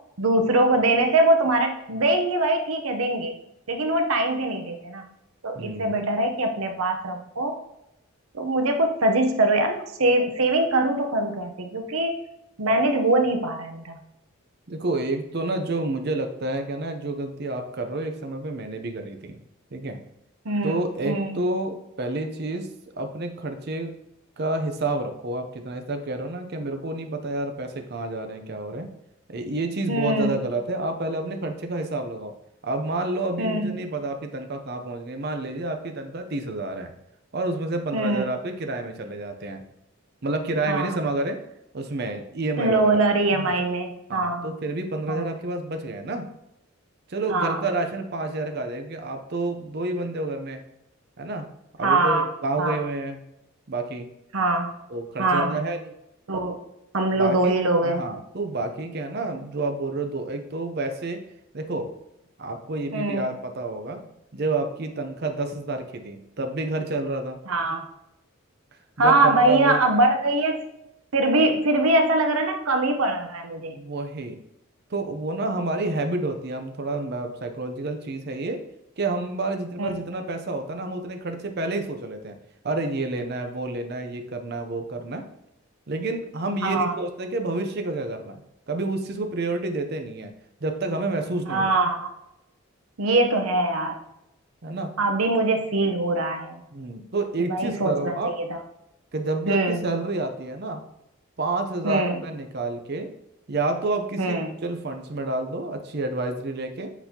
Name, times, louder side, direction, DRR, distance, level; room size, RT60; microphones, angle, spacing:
voice 1, 0.2-3.3 3.7-5.0 5.4-7.6 8.3-12.1 12.6-14.0 20.4-21.4 29.9-30.4 33.4-33.7 37.9-38.2 40.7-41.0 42.6-44.5 45.1-45.2 47.3-47.6 51.8-52.3 52.6-52.8 54.3-54.7 55.2-55.6 56.3-56.6 56.9-58.1 62.9-63.3 67.5-67.8 69.0-70.6 71.1-73.8 79.8-79.9 86.6-86.9 91.5-92.1 93.0-94.0 95.0-96.6 97.4-98.5 99.5-100.0 101.8-102.2 104.2-104.5, right 2 dB, 80° right, 5 dB, 0.9 m, -23 dB
voice 2, 5.5-6.0 14.7-19.4 19.7-20.0 20.6-22.7 23.0-23.9 24.4-28.9 29.3-32.3 32.6-36.9 37.3-39.6 40.2-41.4 41.7-43.0 43.5-43.6 44.1-46.3 47.1-50.6 51.2-51.5 51.8-53.2 53.7-54.1 54.9-55.9 57.1-57.6 57.8-61.2 61.5-61.9 62.4-64.0 64.3-67.4 69.0-69.8 73.7-74.4 74.9-78.6 79.0-82.4 82.6-85.3 85.9-88.4 88.7-90.3 90.6-91.7 94.6-94.9 96.7-98.3 99.1-100.8 101.4-103.1 103.5-106.9, right 2 dB, 50° right, 6 dB, 0.7 m, -29 dB
8.0 x 4.1 x 2.9 m, 0.83 s
head